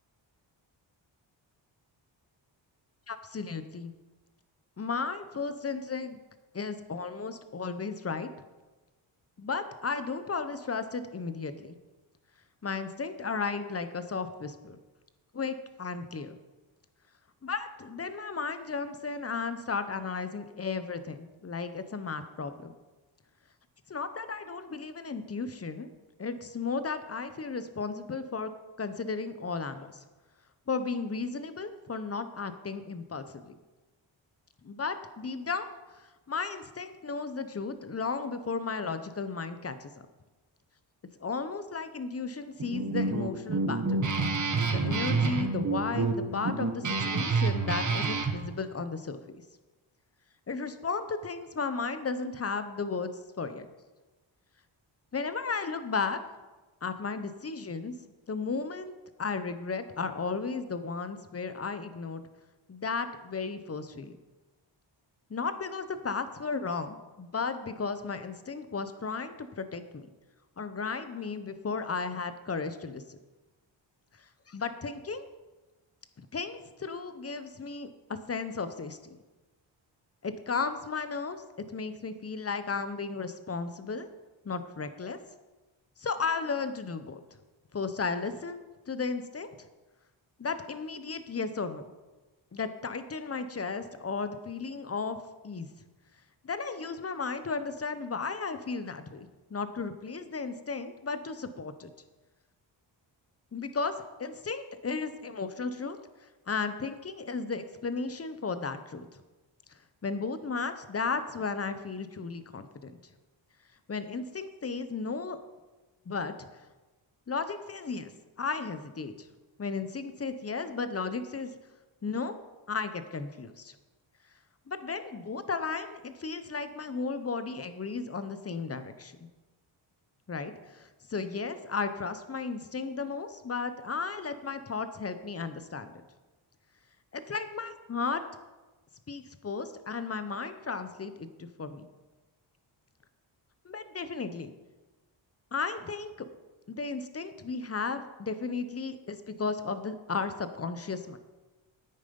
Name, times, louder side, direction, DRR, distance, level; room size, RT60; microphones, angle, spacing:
voice 1, 3.1-3.9 4.8-6.2 6.5-8.3 9.4-11.8 12.6-14.8 15.3-16.3 17.4-22.7 23.9-25.9 26.2-28.5 28.8-30.0 30.7-33.5 34.6-35.7 36.3-39.9 41.2-44.1 44.7-49.4 50.5-53.1 53.4-53.7 55.1-56.2 56.8-57.9 58.3-58.9 59.2-62.2 62.7-64.2 65.3-70.1 70.6-73.2 74.5-75.3 76.2-79.2 80.2-81.4 81.7-84.1 84.4-85.2 86.0-87.2 87.7-89.5 90.4-91.8 92.5-95.2 95.4-95.7 96.4-101.9 103.5-103.9 104.2-106.0 106.5-109.1 110.0-112.9 113.9-115.4 116.1-116.3 117.3-118.1 118.4-119.3 119.6-121.5 122.0-122.4 122.7-123.7 124.7-129.2 130.3-136.0 137.1-138.2 139.1-141.9 143.6-144.5 145.5-146.3 146.7-151.2, left 4 dB, 30° left, 11 dB, 1.0 m, -34 dB
Guitar, 42.6-48.4, right 3 dB, 40° right, 1.4 m, -28 dB
9.7 x 9.0 x 5.4 m, 1.2 s
cardioid pair, 85°, 47 cm